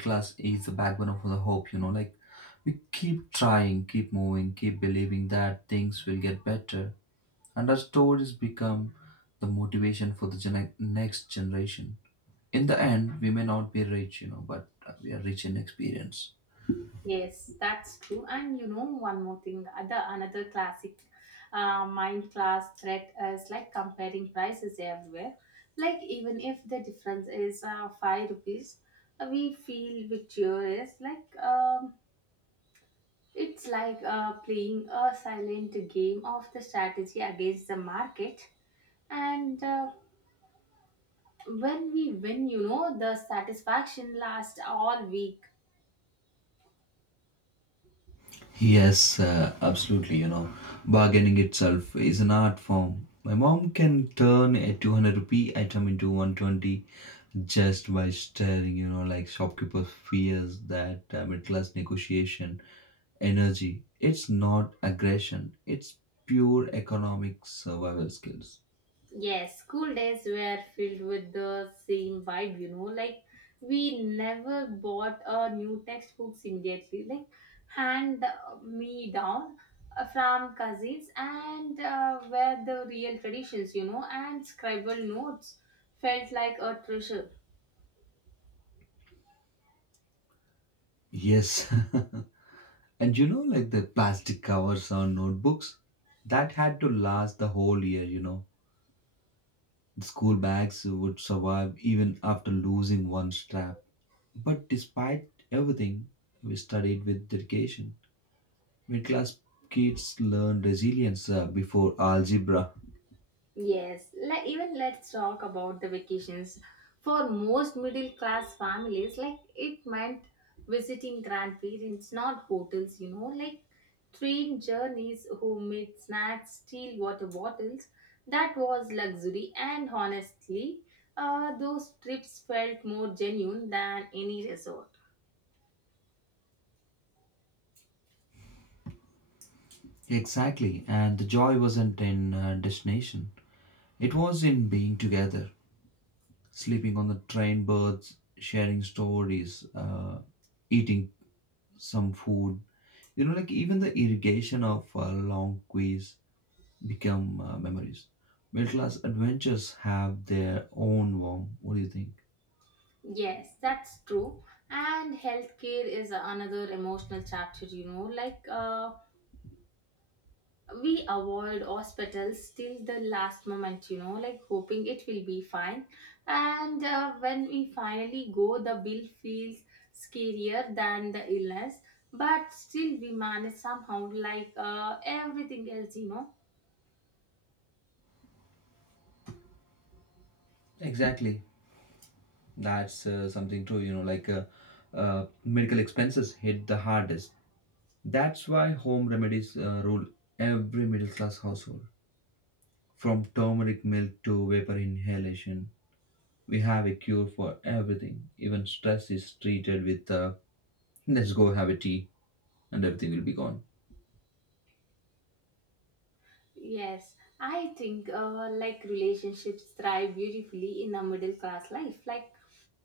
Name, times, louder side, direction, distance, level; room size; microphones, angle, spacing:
voice 1, 0.0-6.9 7.6-9.1 9.4-11.9 12.5-14.6 14.8-16.3 16.6-16.9 48.3-62.8 63.2-65.9 66.3-68.5 91.1-92.2 92.5-92.7 93.0-95.7 96.2-98.4 100.0-103.7 104.4-105.2 105.5-106.1 106.4-107.9 108.9-109.3 109.7-112.7 140.1-143.3 144.0-145.5 146.5-150.2 150.7-151.1 151.8-152.6 153.2-156.1 156.8-158.0 158.5-162.0 189.3-189.4 190.8-191.4 192.6-197.3 198.0-200.1 200.4-201.8 203.0-205.7 206.5-210.3 211.1-212.0 212.7-213.6, right 1 dB, 20° left, 1.4 m, -28 dB
voice 2, 17.0-20.8 21.2-25.3 25.8-28.7 29.2-31.9 33.3-38.5 39.1-40.0 41.4-45.4 69.1-79.5 79.9-85.5 86.0-87.3 110.3-110.4 113.6-120.2 120.7-123.6 124.1-127.8 128.3-130.8 131.2-134.8 163.0-169.0 170.7-179.6 180.1-181.8 182.1-186.3 216.6-217.1 217.4-222.3, right 3 dB, 55° right, 1.4 m, -33 dB
3.2 x 3.1 x 3.4 m
omnidirectional pair, 1.1 m